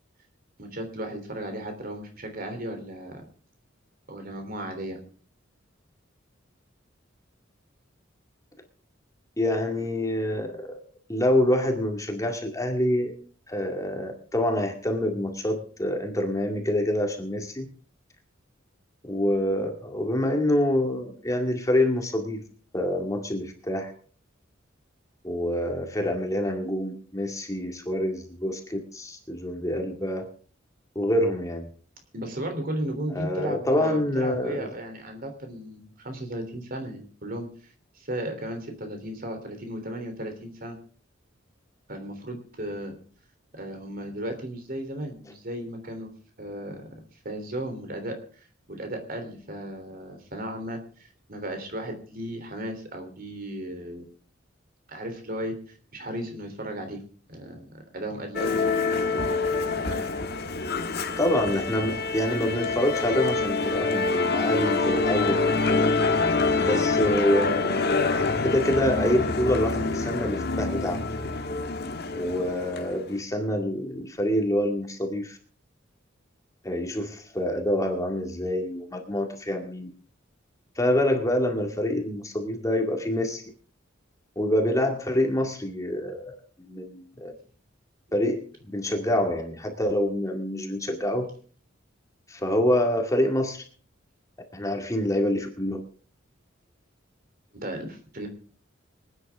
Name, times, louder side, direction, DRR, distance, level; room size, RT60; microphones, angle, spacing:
voice 1, 0.6-3.2 4.1-5.0 32.1-40.8 41.9-42.9 43.5-46.1 46.4-46.9 47.2-54.0 54.9-55.6 55.9-57.0 57.3-59.1 59.8-60.1 97.5-98.3, right 1 dB, 50° right, 5 dB, 3.4 m, -35 dB
voice 2, 9.4-10.8 11.1-13.1 13.5-17.7 19.1-22.4 22.7-23.9 25.2-30.3 31.0-31.7 33.2-34.7 61.2-65.8 66.6-67.6 68.4-71.0 72.1-75.4 76.6-79.9 80.8-83.4 84.4-87.3 88.1-91.3 92.3-93.6 94.5-95.8, left 1 dB, 15° left, 3 dB, 2.1 m, -26 dB
Musical instrument, 58.3-73.0, left 3 dB, 55° left, 1.5 m, -26 dB
25.0 x 9.7 x 3.6 m, 0.43 s
head